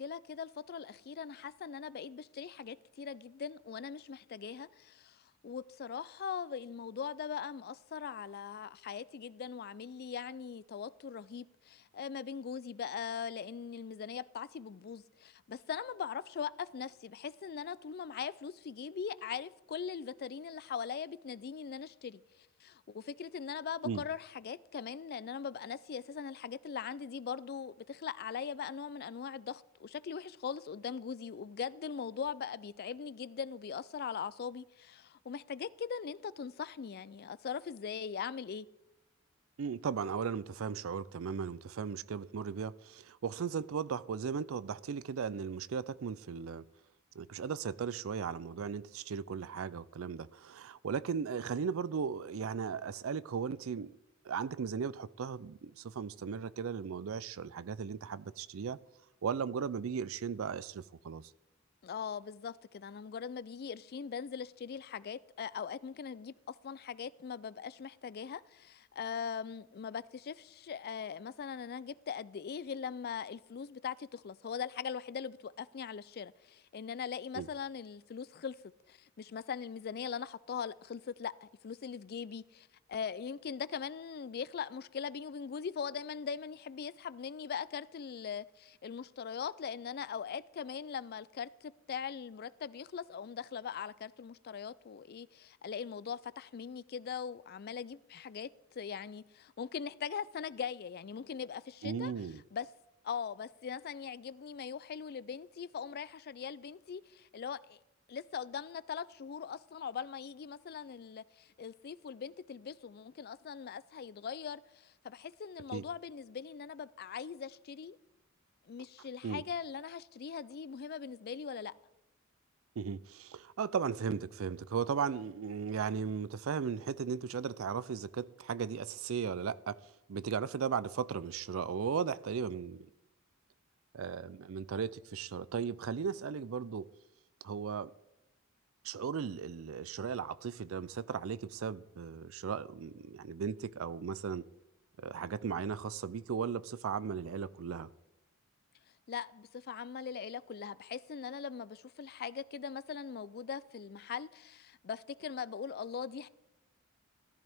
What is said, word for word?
مشكلة كده الفترة الأخيرة أنا حاسة إن أنا بقيت باشتري حاجات كتيرة جدًا وأنا مش محتاجاها، وبصراحة ب الموضوع ده بقى مأثّر على حياتي جدًا وعامل لي يعني توتر رهيب آآ ما بين جوزي بقى لإن الميزانية بتاعتي بتبوظ، بس أنا ما باعرفش أوقّف نفسي، باحس إن أنا طول ما معايا فلوس في جيبي عارف كل الفاترين اللي حواليّا بتناديني إن أنا أشتري. وفكرة إن أنا بقى إمم. باكرّر حاجات كمان، لإن أنا بابقى ناسية أساسًا الحاجات اللي عندي دي برضه بتخلق عليّا بقى نوع من أنواع الضغط، وشكلي وِحِش خالص قدّام جوزي، وبجد الموضوع بقى بيتعبني جدًا وبيأثّر على أعصابي، ومحتاجاك كده إن أنت تنصحني يعني أتصرّف إزاي، أعمل إيه؟ إمم، طبعًا أولًا متفهم شعورِك تمامًا، ومتفهم المشكلة اللي بتمُرّي بيها، وخصوصًا زي أنتِ وضّح وزي ما أنتِ وضّحتِ لي كده إن المشكلة تكمن في ال إنِّك مش قادرة تسيطري شوية على موضوع إن أنتِ تشتري كل حاجة والكلام ده، ولكن آآ خلّيني برضه يعني أسألِك هو أنتِ عندِك ميزانية بتحطّيها بصفة مستمرة كده للموضوع الش الحاجات اللي أنتِ حابة تشتريها، والّا مجرد ما بييجي قرشين بقى اصرف وخلاص؟ آه، بالضبط كده، أنا مجرد ما بييجي قرشين بانزل أشتري الحاجات، أ أوقات ممكن أجيب أصلًا حاجات ما بابقاش محتاجاها، آمم، ما باكتشفش آآ، مثلًا أنا جِبت قد إيه غير لمّا الفلوس بتاعتي تخلص، هو ده الحاجة الوحيدة اللي بتوقّفني على الشرا، إن أنا ألاقي إمم. مثلًا الفلوس خلصت، مش مثلًا الميزانية اللي أنا حاطاها لأ خلصت، لأ، الفلوس اللي في جيبي، آآ، يمكن ده كمان بيخلق مشكلة بيني وبين جوزي، فهو دايمًا، دايمًا يحب يسحب مني بقى كارت ال المشتريات، لإن أنا أوقات كمان لمّا الكارت بتاع المُرتّب يخلص، أقوم داخلة بقى على كارت المشتريات وإيه، ألاقي الموضوع فتح منّي كده وعمّالة أجيب حاجات يعني ممكن نحتاجها السَنة الجاية، يعني ممكن نبقى في الشتا إمم. بس آه، بس مثلًا يعجبني مايوه حلو لبنتي، فاقوم رايحة شارياه لبنتي، اللي هو آآ لسه قدّامنا ثلاث شهور أصلًا عقبال ما ييجي مثلًا ال الصيف والبنت تلبسه، ممكن أصلًا مقاسها يتغيّر، فباحس إن أكيد. الموضوع بالنسبة لي إن أنا بابقى عايزة أشتري مش إمم. الحاجة اللي أنا هاشتريها دي مهمة بالنسبة لي والّا لأ. اهم. آه طبعًا فهمتِك، فهمتِك. هو طبعًا م يعني مُتفهِّم إن حتّة إن أنتِ مش قادرة تعرفي إذا كانت الحاجة دي أساسية والّا لأ، بتعرفي ده بعد فترة من الشراء، وهو واضح تقريبًا من آآ من طريقتِك في الشرا. طيب خلّيني أسألِك برضه، هو شعور ال ال الشراء العاطفي ده مسيطر عليكِ بسبب آه، شراء م يعني بنتِك أو مثلًا آآ حاجات معيّنة خاصة بيكِ والّا بصفة عامة للعيلة كُلّها؟ لأ، بصفة عامة للعيلة كلّها، باحس إن أنا لمّا باشوف الحاجة كده مثلًا موجودة في المحل، بافتكر ما باقول الله دي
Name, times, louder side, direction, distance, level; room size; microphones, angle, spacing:
voice 1, 0.0-22.2 22.6-38.7 61.8-78.6 78.9-98.5 98.8-102.1 102.5-102.7 103.0-107.8 108.1-118.0 118.7-121.7 149.1-156.3, left 7 dB, 50° left, 0.4 m, -41 dB
voice 2, 39.6-46.6 47.2-54.0 54.3-58.8 59.2-61.2 77.3-77.5 101.8-102.4 115.7-115.8 119.2-119.4 122.8-129.8 130.1-132.9 133.9-136.9 137.4-137.9 138.8-144.4 145.0-147.9, right 6 dB, 75° right, 0.4 m, -36 dB
14.0 x 13.5 x 3.5 m
head